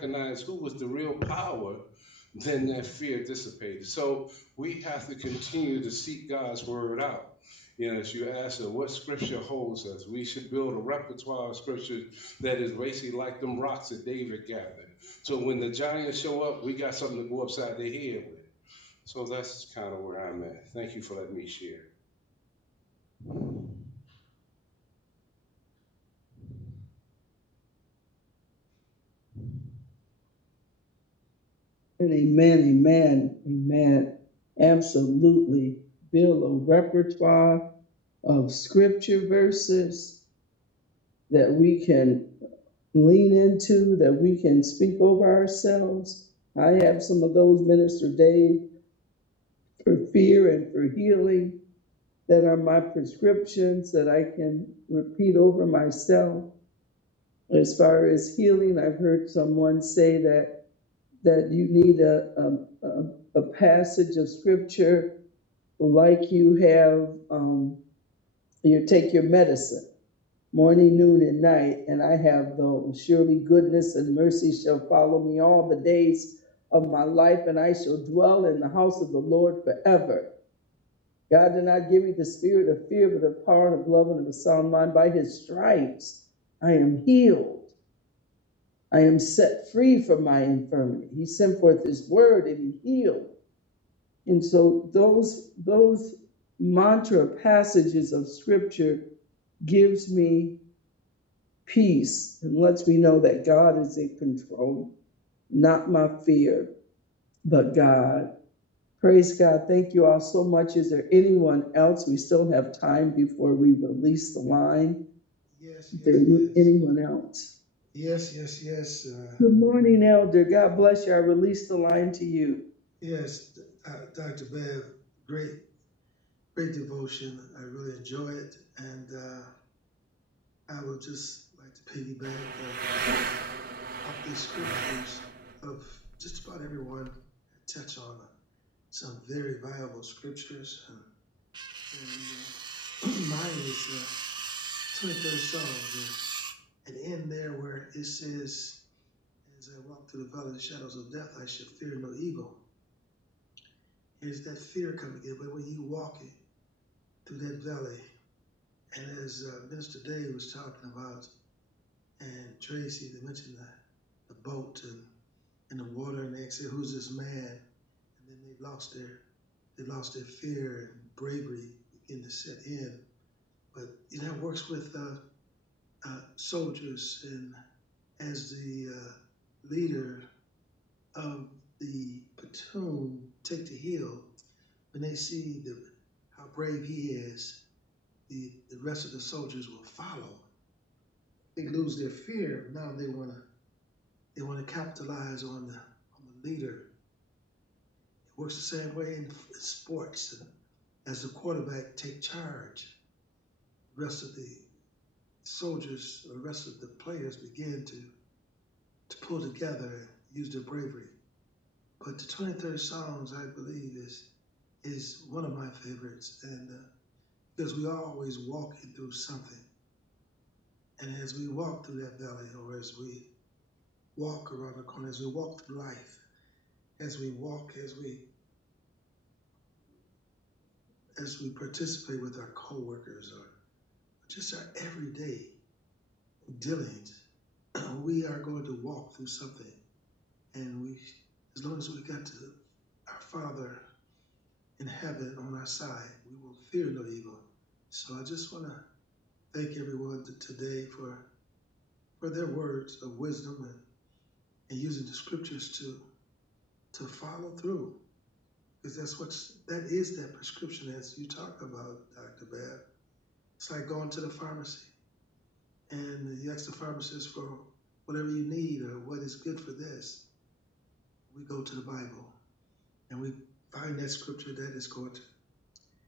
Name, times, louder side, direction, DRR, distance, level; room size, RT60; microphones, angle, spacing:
voice 1, 0.0-11.0 11.2-18.4 18.7-21.8 23.2-23.9 26.3-26.8 29.3-29.8, equal, 35° left, 2 dB, 4.7 m, -34 dB
voice 2, 32.0-34.1 34.6-35.7 36.1-37.6 38.2-40.1 41.3-42.2 42.9-46.1 46.6-48.6 49.9-51.5 52.3-56.4 57.5-60.5 61.2-65.1 65.8-67.7 68.6-69.8 70.5-76.2 76.7-80.2 81.3-86.1 86.6-87.6 88.9-93.3 94.3-96.1 96.6-99.0 99.6-100.5 101.7-104.8 105.5-106.7 107.4-108.3 109.0-115.0 116.1-117.5 119.4-122.6, left 2 dB, 55° left, 8 dB, 1.2 m, -20 dB
voice 3, 115.5-116.5 117.9-119.4 123.0-124.9 125.3-125.6 126.5-129.6 130.7-132.9 134.0-135.2 135.6-137.2 137.7-138.3 138.9-141.1 141.9-142.5 143.0-144.1 144.9-146.2 146.8-148.7 149.5-152.5 154.2-156.3 157.3-158.1 158.9-161.3 162.2-163.8 164.3-165.0 165.7-167.6 168.2-169.2 169.8-171.7 172.1-173.0 173.7-175.2 176.0-177.6 178.2-179.2 179.6-180.3 181.1-184.2 184.9-185.9 186.3-187.5 188.3-190.4 191.6-193.4 194.4-195.9 196.1-196.8 198.4-200.5 201.1-202.9 203.9-204.7 205.4-208.1 209.2-211.1 212.0-214.2 214.8-216.9 217.6-219.6 221.0-223.2 224.2-226.3 227.0-228.2 231.1-233.5 234.3-235.5 236.4-237.2 237.7-239.7 240.5-241.1 241.5-242.5 243.1-243.9 244.8-247.4 247.9-248.8 249.5-251.2 252.2-253.8 254.7-256.1 256.9-257.9 258.8-262.8 263.6-264.9 265.9-267.6 268.1-270.2 271.3-272.3 273.1-273.3 273.7-275.3, equal, 20° left, 1 dB, 4.8 m, -39 dB
sound 1, 132.2-135.5 135.9-137.1, right 5 dB, 55° right, 2.3 m, -34 dB
sound 2, 141.5-146.5, right 6 dB, 25° right, 1.4 m, -37 dB
14.0 x 13.0 x 5.9 m, 0.41 s
head